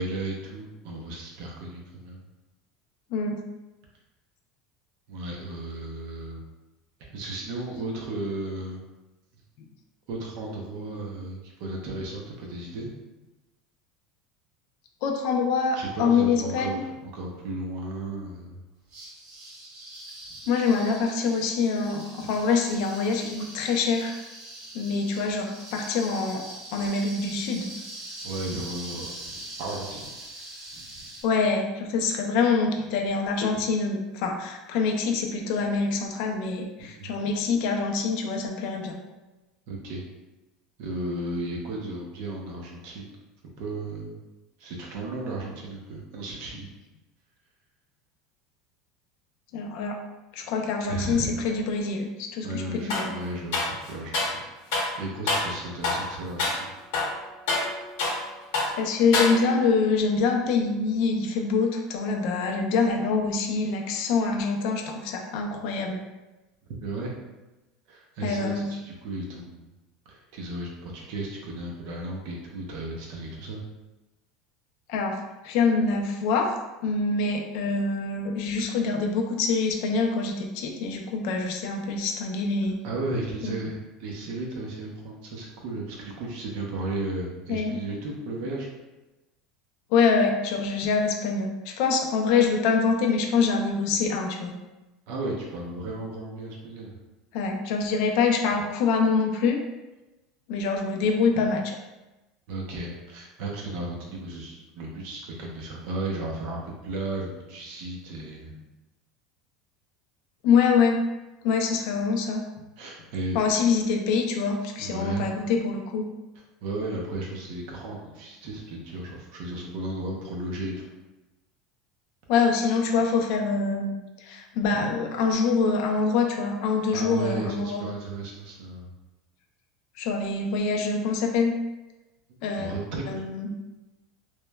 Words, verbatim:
et tout. En vrai, c'est super connu quand même. Ouais, heu, parce que sinon, autre, heu, autre endroit, heu, qui pourrait être intéressant, tu pas des idées? Autre endroit Je sais pas, en encore Espagne? encore plus loin, heu Moi, j'aimerais bien partir aussi, heu, enfin, en vrai, c'est un voyage qui coûte très cher, mais tu vois, genre partir en en Amérique du Sud. Ouais, genre, heu, Argentine. Ouais, genre ça, ce serait vraiment mon kiff d'aller en Argentine ou enfin, après Mexique, c'est plutôt Amérique centrale, mais genre Mexique, Argentine, tu vois, ça me plairait bien. OK. Heu, il y a quoi de bien en Argentine? Je sais pas, heu, c'est tout en long l'Argentine un peu? Ah non, c'est le Chili. Alors là, je crois que l'Argentine, c'est près du Brésil, c'est tout ce que Ouais, je peux ouais, te je dire. ouais, j'avoue, c'est près l'Argentine. Mais gros, c'est pas si intéressant que ça l'Argentine. Parce que j'aime bien le j'aime bien le pays, il fait beau tout le temps là-bas, j'aime bien la langue aussi, l'accent argentin, je trouve ça incroyable. C'est vrai? Ah, Ouais, c'est ça, toi, vraiment. tu du coup, et ton tes origines portugaises, tu connais un peu la langue et tout, tu arrives à distinguer tout ça? Alors, rien à voir, mais euh, j'ai juste regardé beaucoup de séries espagnoles quand j'étais petite et du coup, bah, je sais un peu distinguer les, Ah ouais, avec les les mots. a les séries, tu réussi à apprendre, ça c'est cool, parce que du coup, tu sais bien parler, heu, Ouais. espagnol et tout pour le voyage? Ouais, ouais, ouais, genre je gère l'espagnol. Je pense, en vrai, je vais pas me vanter, mais je pense que j'ai un niveau C un, tu vois. Ah ouais, tu parles vraiment, vraiment bien espagnol. Ouais, genre je dirais pas que je parle couramment non plus, mais genre je me débrouille pas mal, tu OK. Ouais, parce qu'en Argentine, du coup, ce le but, ce serait quand même de faire pareil, genre faire un peu de plage, un peu de visite et vois. Ouais, ouais, ouais, ce serait vraiment ça. et Enfin, aussi visiter le pays, tu vois, parce que c'est vraiment ouais. pas à côté pour le coup. Ouais, ouais, après, je pense que c'est grand, donc visiter, c'est peut-être dur, genre, faut choisir ce bon endroit pour loger et tout. Ouais, ou sinon, tu vois, faut faire euh, bah, euh, un jour, euh, un endroit, tu vois, un ou deux Ah jours, euh, ouais, un c'est endroit. super intéressant ça. Genre les voyages, comment ça s'appelle? Les Euh, road trips?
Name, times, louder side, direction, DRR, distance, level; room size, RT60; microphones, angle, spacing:
voice 1, 0.0-2.2 5.1-6.4 7.1-8.8 10.1-12.9 15.7-18.6 28.2-29.1 29.6-30.1 33.5-33.6 36.8-37.1 39.7-40.0 40.8-43.1 43.6-44.2 44.6-46.7 50.9-51.4 52.4-54.4 55.0-56.7 66.6-67.2 67.9-69.7 70.1-73.6 78.6-78.8 82.8-88.7 95.1-97.0 102.5-108.5 112.8-113.4 114.8-115.3 116.6-120.7 124.7-124.8 126.9-128.9 132.6-133.2, right 2 dB, 60° right, -2 dB, 0.5 m, -34 dB
voice 2, 3.1-3.4 10.8-10.9 15.0-16.8 20.5-24.2 24.7-26.5 26.7-27.7 31.2-38.9 49.5-50.0 50.4-53.1 58.8-66.0 68.2-68.7 74.9-75.2 75.4-76.6 76.8-82.8 83.4-83.5 87.5-87.8 89.9-94.5 97.3-99.6 100.5-101.8 110.4-111.0 111.4-112.4 113.3-116.1 122.3-123.9 124.2-127.8 130.0-131.5 132.4-132.7 133.1-133.5, left 4 dB, 55° left, 3 dB, 0.3 m, -25 dB
sound 1, 18.9-31.2, right 1 dB, 80° right, 1.1 m, -42 dB
sound 2, 52.9-53.1 53.5-54.4 54.7-54.9 55.3-55.5 55.8-56.1 56.4-56.6 56.9-58.3 58.5-58.8 59.1-59.7, left 2 dB, 75° left, 0.8 m, -27 dB
2.9 x 2.0 x 2.2 m, 1.1 s
cardioid pair, 170°, 0 cm